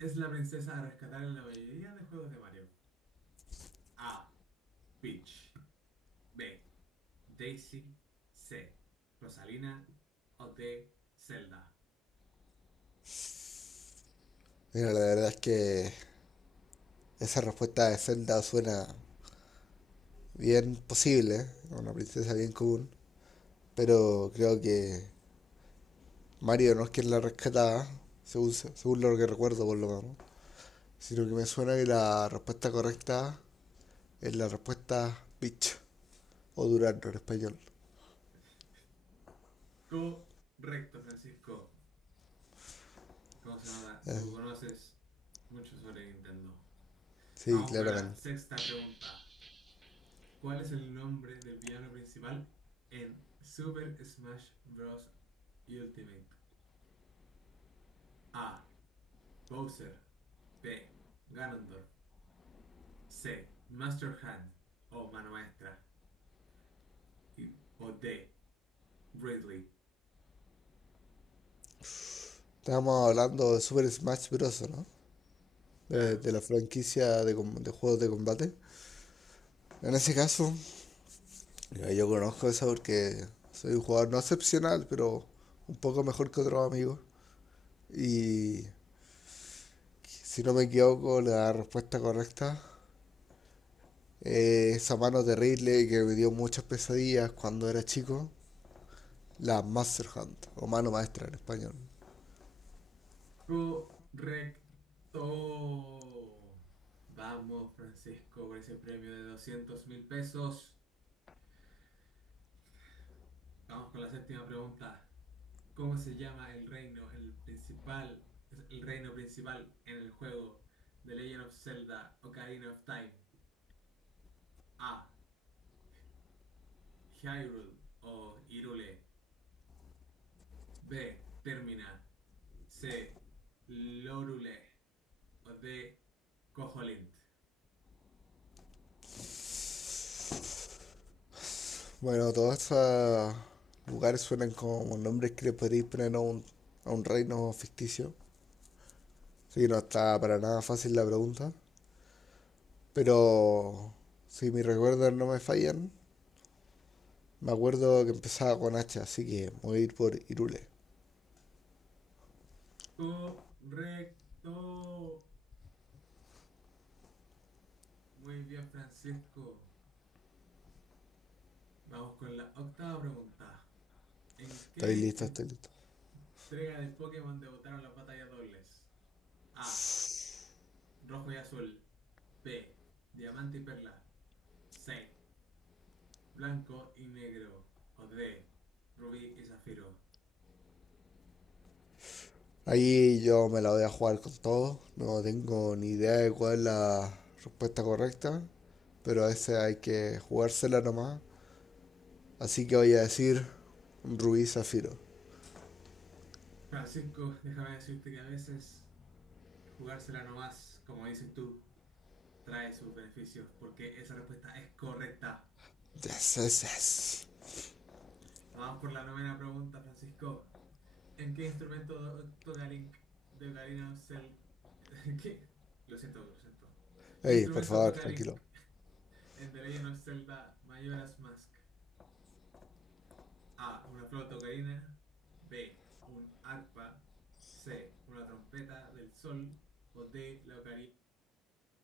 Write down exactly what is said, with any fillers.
es la princesa a rescatar en la mayoría de juegos de Mario? A. Peach. B. Daisy. C. Rosalina. O D. Zelda. Mira, la verdad es que esa respuesta de Zelda suena bien posible, una princesa bien común, pero creo que Mario no es quien la rescataba, según, según lo que recuerdo por lo menos, sino que me suena que la respuesta correcta es la respuesta Peach, o Durazno en español. Correcto, Francisco. ¿Cómo se llama? Eh. Tú conoces mucho sobre Nintendo. Sí, Vamos claramente. Con la sexta pregunta. ¿Cuál es el nombre del villano principal en Super Smash Bros. Ultimate? A. Bowser. B. Ganondorf. C. Master Hand o Mano Maestra. Y, o D. Ridley. Estábamos hablando de Super Smash Bros., ¿no? De, de la franquicia de, de juegos de combate. En ese caso, yo conozco eso porque soy un jugador no excepcional, pero un poco mejor que otros amigos. Y si no me equivoco, la respuesta correcta es esa mano terrible que me dio muchas pesadillas cuando era chico. La Master Hand, o mano maestra en español. Correcto. Vamos, Francisco, por ese premio de doscientos mil pesos. Vamos con la séptima pregunta. ¿Cómo se llama el reino, el principal, el reino principal en el juego The Legend of Zelda Ocarina of Time? A. Hyrule o Hyrule. B. Termina. C. Lorule. O D. Koholint. Bueno, todos estos lugares suenan como nombres que le podréis poner a un, a un reino ficticio. Así que no está para nada fácil la pregunta. Pero si mis recuerdos no me fallan, me acuerdo que empezaba con H, así que voy a ir por Hyrule. Correcto. Muy bien, Francisco. Vamos con la octava pregunta. ¿En qué estoy listo, estoy listo. entrega de Pokémon debutaron las batallas dobles? A. Rojo y azul. B. Diamante y perla. C. Blanco y negro. O D. Rubí y zafiro. Ahí yo me la voy a jugar con todo. No tengo ni idea de cuál es la respuesta correcta, pero a veces hay que jugársela nomás. Así que voy a decir Rubí y Zafiro. Francisco, déjame decirte que a veces jugársela nomás, como dices tú, trae sus beneficios, porque esa respuesta es correcta. Yes, yes, yes. Vamos por la novena pregunta, Francisco. ¿En qué instrumento toca Link de Ocarina of Zelda? ¿Qué? Lo siento, lo siento. Ey, por favor, tranquilo. En The Legend of Zelda Majora's Mask. A. Una flauta ocarina. B. Un arpa. C. Una trompeta del sol. O D. La ocarina.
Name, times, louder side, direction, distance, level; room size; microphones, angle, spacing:
voice 1, 0.0-2.7 4.0-4.3 5.0-5.5 6.3-6.6 7.3-7.9 8.4-8.7 9.2-9.9 10.4-10.9 11.2-11.7 38.4-38.8 39.9-40.2 40.6-41.7 43.4-44.9 45.5-46.6 47.3-49.2 50.4-52.5 52.9-55.1 55.7-56.3 58.3-58.7 59.5-60.0 60.6-60.9 61.3-61.9 63.1-64.5 64.9-65.8 67.4-68.3 69.1-69.7 75.9-76.2 103.5-104.6 105.1-106.6 107.1-110.7 111.6-111.8 112.7-113.1 113.7-115.0 115.8-118.3 118.5-120.6 121.0-123.2 124.8-125.1 127.1-129.0 130.8-132.0 132.7-133.1 133.7-134.7 135.4-136.0 136.5-137.2 163.0-164.1 164.4-165.2 168.2-169.6 171.8-173.6 174.4-175.4 176.1-176.2 176.5-178.8 179.5-179.9 181.0-181.8 182.4-182.7 183.1-184.0 184.7-185.1 186.3-187.7 188.0-188.5 189.0-190.0 206.7-208.8 209.8-211.7 212.5-215.5 218.5-220.5 221.2-223.0 223.3-224.4 224.8-225.5 225.9-226.7 227.2-228.3 228.5-228.6 229.1-231.5 233.6-235.0 235.4-235.8 236.1-237.0 237.5-239.6 239.9-240.9, right 4 dB, 80° right, 2.1 m, -44 dB
voice 2, 13.1-13.5 14.7-16.0 17.2-19.0 20.4-22.9 23.8-25.1 26.4-28.0 28.3-30.2 30.6-30.7 31.0-33.4 34.2-35.8 36.6-37.6 42.6-42.8 43.6-44.3 47.4-48.1 71.8-72.3 72.7-74.8 75.9-79.0 79.7-80.8 81.7-85.2 85.7-87.0 87.9-88.7 89.3-89.6 90.1-92.8 94.2-98.3 99.4-101.9 132.9-133.0 139.1-140.9 141.3-143.5 143.9-146.4 146.9-148.1 149.6-151.5 153.0-153.9 154.3-155.9 157.4-160.6 174.5-175.6 179.6-180.5 192.0-192.3 192.7-198.5 199.0-201.2 202.4-203.6 204.0-205.0 205.3-205.7 216.0-217.7 227.2-228.3 229.7-229.8, left 5 dB, 30° left, 0.3 m, -31 dB
sound 1, 48.6-50.4 50.6-50.7 51.1-51.2, right 4 dB, 25° right, 0.5 m, -47 dB
12.0 x 4.9 x 2.2 m
supercardioid pair, 80°, 0 cm